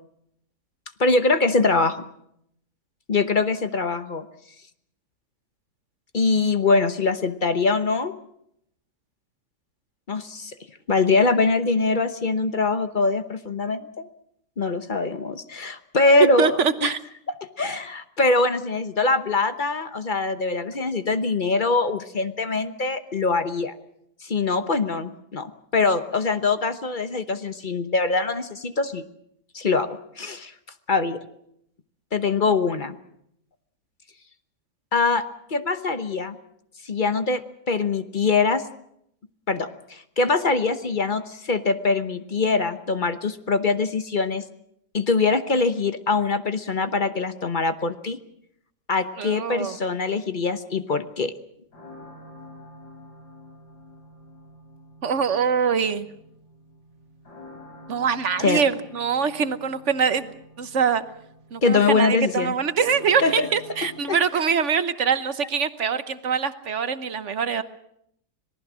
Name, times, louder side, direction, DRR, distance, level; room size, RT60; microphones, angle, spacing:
voice 1, 1.0-2.0 3.1-4.2 6.1-8.1 10.1-10.5 10.9-14.1 14.6-16.9 17.6-23.7 24.2-29.0 29.5-29.9 30.2-30.5 30.9-31.2 32.1-32.9 34.9-35.2 35.5-36.4 36.8-37.4 37.7-38.6 39.5-44.4 44.9-48.2 48.9-51.3 58.4-58.6 61.6-62.5 63.2-63.5 64.1-64.2, left 3 dB, 35° left, 10 dB, 1.0 m, -23 dB
voice 2, 16.4-17.0 49.2-49.8 55.0-56.1 57.9-61.0 61.5-67.6, right 6 dB, 50° right, 12 dB, 1.2 m, -24 dB
sound 1, 51.7-64.0, left 1 dB, 80° left, 4.5 m, -47 dB
26.0 x 19.0 x 6.2 m, 0.72 s
omnidirectional pair, 1.8 m